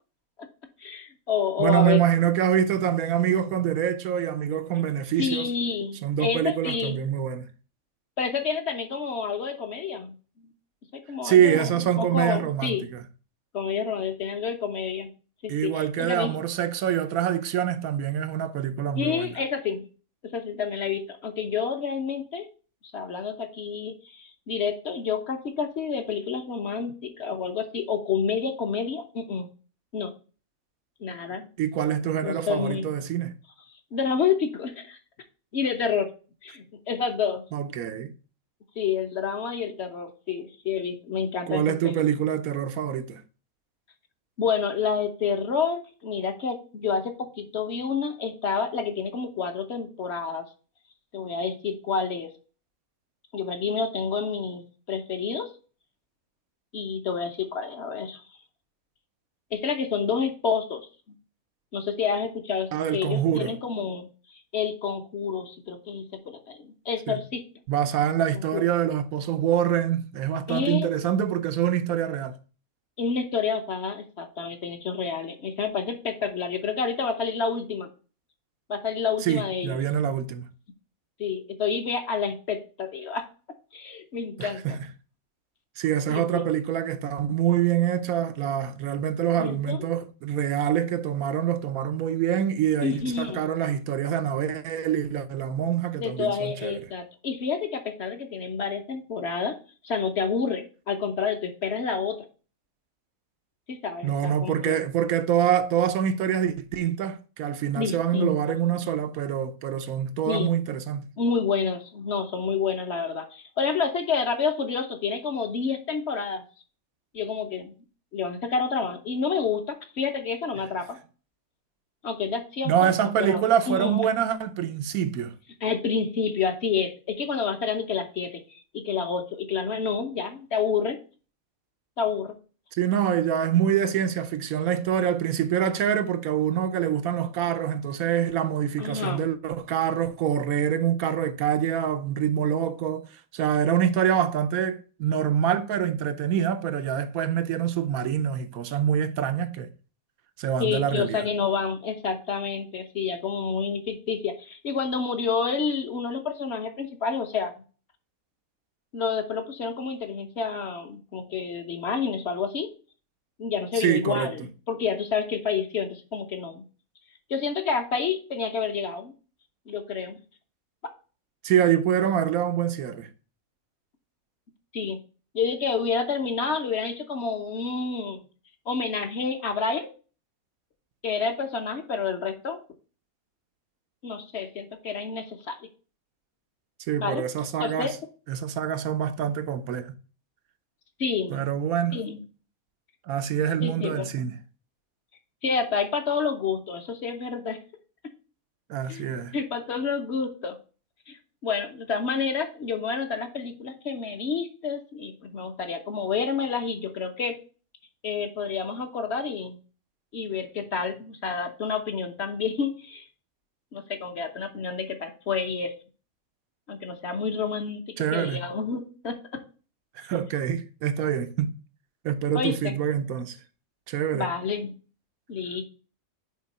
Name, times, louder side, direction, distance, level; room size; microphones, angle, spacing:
voice 1, 0.8-2.0 5.2-7.0 8.2-10.1 11.1-11.7 12.0-12.9 13.5-15.1 15.4-16.3 19.0-19.9 20.3-22.5 22.9-29.5 29.9-30.1 31.0-31.5 32.2-32.9 33.9-35.0 35.5-36.1 36.4-37.4 38.8-42.0 44.4-50.4 51.1-52.3 53.3-55.5 56.7-58.2 59.5-60.8 61.7-67.4 68.3-68.6 70.5-70.9 73.0-77.9 78.7-79.8 81.2-83.2 83.7-84.8 86.1-86.4 89.4-89.8 92.8-93.5 96.0-99.5 99.8-102.2 103.7-104.8 107.7-108.9 110.3-110.6 111.2-116.4 117.1-117.7 118.1-121.0 122.0-122.9 123.2-124.0 125.6-128.4 128.7-131.0 132.0-132.3 138.8-139.3 150.6-157.6 158.9-162.7 163.4-166.6 167.3-169.1 169.7-170.2 174.7-175.0 175.3-178.2 178.7-179.9 181.0-182.6 184.0-185.7 187.0-187.2 187.6-187.9 191.0-191.5 191.9-192.2 193.6-194.1 195.4-197.6 198.9-200.5 201.1-201.2 201.4-207.3 208.0-209.6 210.1-213.0 213.7-215.7 216.7-217.8 218.1-219.1 222.3-222.7 224.1-224.7 225.3-225.6, left 6 dB, 55° left, 1.1 m, -29 dB
voice 2, 1.6-5.5 6.0-7.5 11.2-13.0 15.5-19.3 31.6-33.3 37.5-38.1 41.5-43.2 62.7-63.5 67.1-67.2 67.7-72.4 79.2-80.5 84.4-84.8 85.8-96.8 104.0-111.1 122.6-125.3 132.7-143.0 143.3-149.7 150.4-151.3 163.8-164.3 171.4-173.1 186.9-187.9 188.3-190.0 191.3-192.0 193.1-194.3 198.7-199.3 218.0-218.4 219.9-221.5 222.0-223.4 223.9-224.3, right 9 dB, 90° right, 1.1 m, -25 dB
6.5 x 4.4 x 4.1 m
omnidirectional pair, 1.5 m